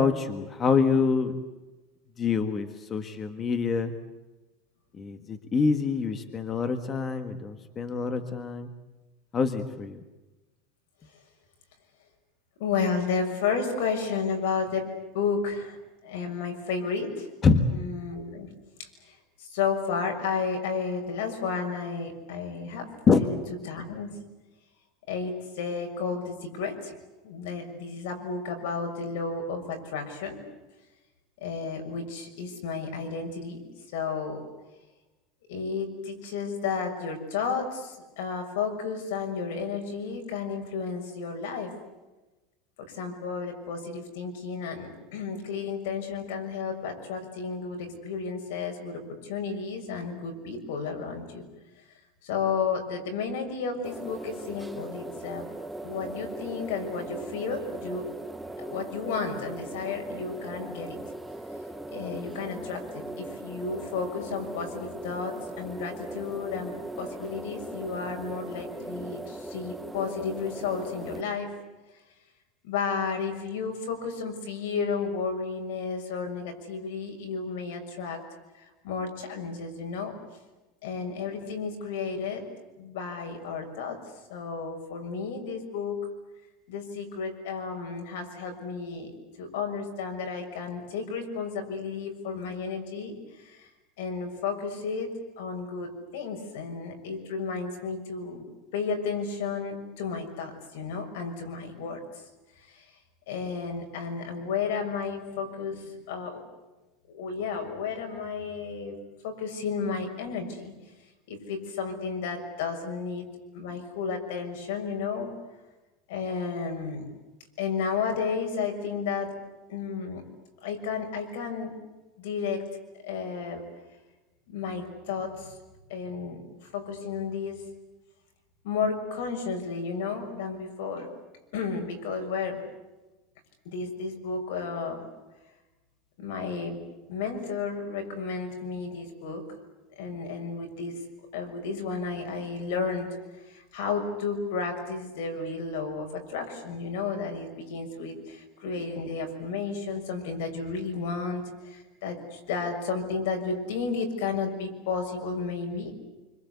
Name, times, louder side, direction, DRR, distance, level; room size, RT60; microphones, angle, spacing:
voice 1, 0.0-1.3 2.2-3.9 5.0-8.7 9.3-10.0 17.4-17.7 23.1-23.2, left 5 dB, 25° left, 9 dB, 1.6 m, -25 dB
voice 2, 12.6-15.8 16.0-17.3 17.7-18.5 18.8-22.9 23.2-23.3 23.7-24.2 25.1-26.9 27.2-30.4 31.4-33.6 33.9-34.4 35.5-41.7 42.8-51.5 52.2-55.4 55.8-58.0 58.6-61.0 61.9-71.5 72.6-78.2 78.6-80.1 80.8-82.4 82.8-84.0 84.3-86.0 86.7-89.1 89.4-93.7 94.0-98.5 98.7-102.0 102.6-102.8 103.3-106.4 107.1-110.7 111.3-113.3 113.5-115.3 116.1-117.0 117.6-119.3 119.7-120.2 120.6-121.7 122.2-122.7 123.0-123.7 124.5-125.6 125.9-127.6 128.6-131.1 131.5-132.6 133.6-135.1 136.2-136.8 137.1-139.5 140.0-141.0 141.3-155.9, left 5 dB, 80° left, 4 dB, 6.4 m, -32 dB
sound 1, 53.8-71.2, right 1 dB, 5° right, 1.0 m, -39 dB
27.0 x 25.5 x 8.3 m, 1.1 s
supercardioid pair, 155°, 0 cm